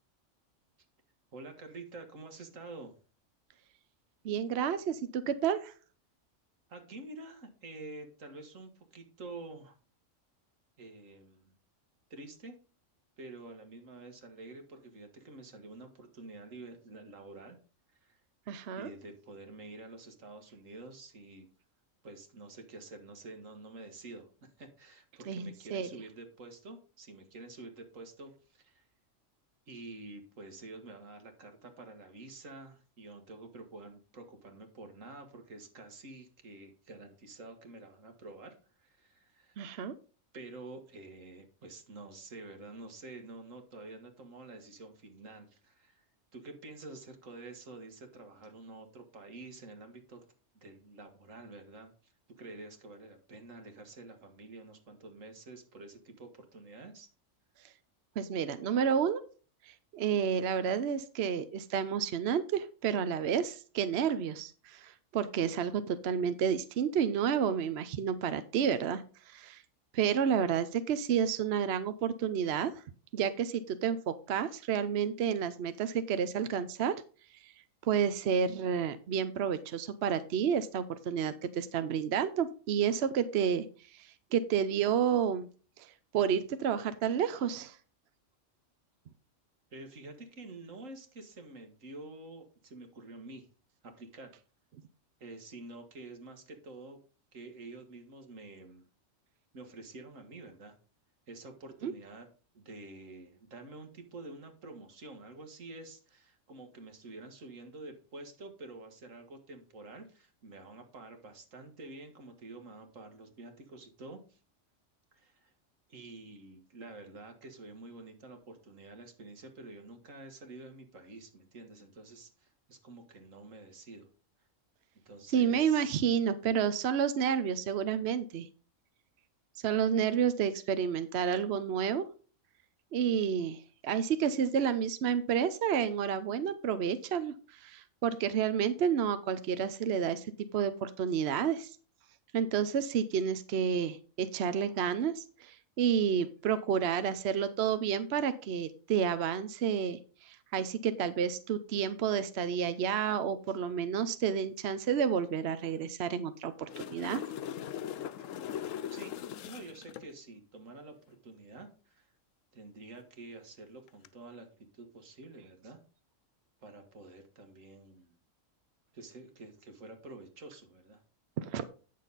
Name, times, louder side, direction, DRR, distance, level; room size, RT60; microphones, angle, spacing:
voice 1, 1.3-2.9 6.7-9.8 10.8-11.5 12.1-12.6 13.2-17.6 18.0-18.2 18.8-21.5 22.0-28.9 29.7-39.6 40.3-46.0 46.3-50.2 50.5-57.1 89.7-93.5 93.8-94.3 95.2-97.0 97.3-98.9 99.5-100.8 101.3-114.4 115.1-115.5 115.9-124.1 125.1-125.9 158.9-159.2 159.5-162.1 162.5-165.8 166.6-168.2 168.9-171.0, right 2 dB, 85° right, 5 dB, 1.9 m, -48 dB
voice 2, 4.2-5.7 18.5-18.9 25.3-25.9 39.6-39.9 58.2-59.2 59.7-69.6 69.9-72.8 73.1-77.0 77.4-77.5 77.8-83.7 83.9-85.5 85.8-87.8 101.8-101.9 125.3-128.5 129.6-132.0 132.9-140.3 140.5-141.7 142.3-157.2 171.4-171.6, right 8 dB, 60° right, 12 dB, 0.9 m, -30 dB
sound 1, 156.4-160.1 163.9-164.1, left 9 dB, 80° left, 1.0 m, -40 dB
9.2 x 6.6 x 4.0 m, 0.37 s
omnidirectional pair, 1.3 m